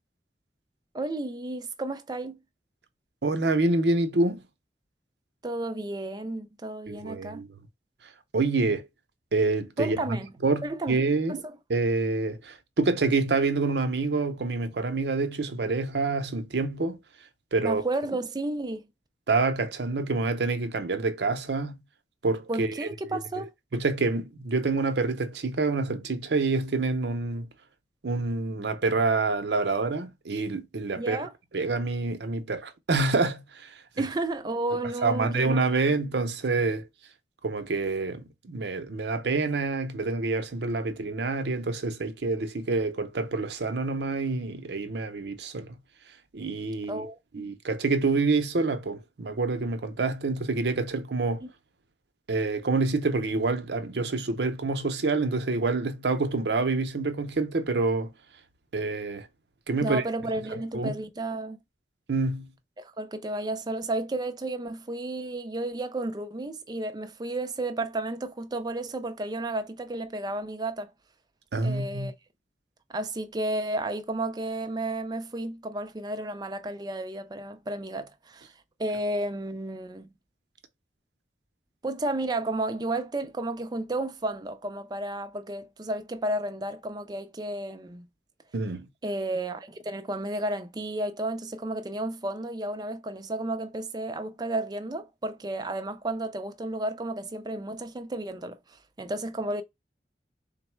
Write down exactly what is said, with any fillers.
Olis, ¿cómo estáis? Hola, bien, bien, ¿y tú? ¿Todo bien? ¿Todo Qué bien acá? bueno. Oye, eh, te llamo Cuéntame, cuéntame, ¿qué porque pasó? eh, tú cachai que estaba viendo con un amigo, con mi mejor amiga, de hecho, y su pareja hace un tiempo, Me pero acuerdo, sí. estaba cachando que me voy a tener que cambiar de casa ¿Por porque, qué? ¿Qué pasó? escucha, es que yo tengo una perrita chica, una salchicha, y ellos tienen un, una perra labradora y, y la perra ¿Ya? pega a mi, a mi perra. Me ha Oh, pasado no, más qué de una mal. vez, entonces como que me, me da pena, que le tengo que llevar siempre a la veterinaria, entonces hay que decir que cortar por lo sano nomás y, e irme a vivir solo. Y, Oh, y caché que tú vivías sola, pues, me acuerdo que me contaste, entonces quería cachar cómo, eh, cómo lo hiciste, porque igual a- yo soy súper como social, entonces igual he estado acostumbrado a vivir siempre con gente, pero eh, ¿qué me no, podrías pero por el bien aconsejar de tu tú? perrita, Mm, mejor que te vayas solo. ¿Sabéis que de hecho yo me fui, yo vivía con roomies y de- me fui de ese departamento justo por eso, porque había una gatita que le pegaba a mi gata. ah, Eh, Así que ahí como que me, me fui, como al final era una mala calidad de vida para, para mi gata. Em, Pucha, mira, como igual te, como que junté un fondo, como para, porque tú sabes que para arrendar como que hay que, mm, eh, hay que tener como el mes de garantía y todo, entonces como que tenía un fondo y ya una vez con eso como que empecé a buscar arriendo, porque además cuando te gusta un lugar como que siempre hay mucha gente viéndolo. Entonces como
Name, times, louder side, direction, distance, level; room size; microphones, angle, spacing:
voice 1, 0.9-2.4 5.4-7.4 9.8-10.3 10.6-11.0 11.3-11.6 17.6-18.9 22.5-23.5 31.0-31.3 34.0-35.6 46.9-47.5 51.4-51.5 59.8-61.6 62.8-70.9 71.6-72.1 72.9-78.5 78.8-80.1 81.8-88.1 89.0-98.6 99.0-99.6, right 2 dB, 25° right, 0.4 m, -32 dB
voice 2, 3.2-4.4 6.9-7.5 8.3-8.9 9.3-10.2 10.4-11.4 11.7-17.0 17.5-17.8 19.3-21.8 22.2-22.9 23.7-27.5 28.0-31.2 31.5-34.0 35.0-36.9 37.4-45.8 46.3-47.0 47.3-51.4 52.3-58.1 58.7-59.3 59.7-60.0 60.5-60.9 62.1-62.5 71.5-72.1 88.5-88.9, right 3 dB, 70° right, 0.6 m, -27 dB
3.9 x 2.1 x 4.4 m
head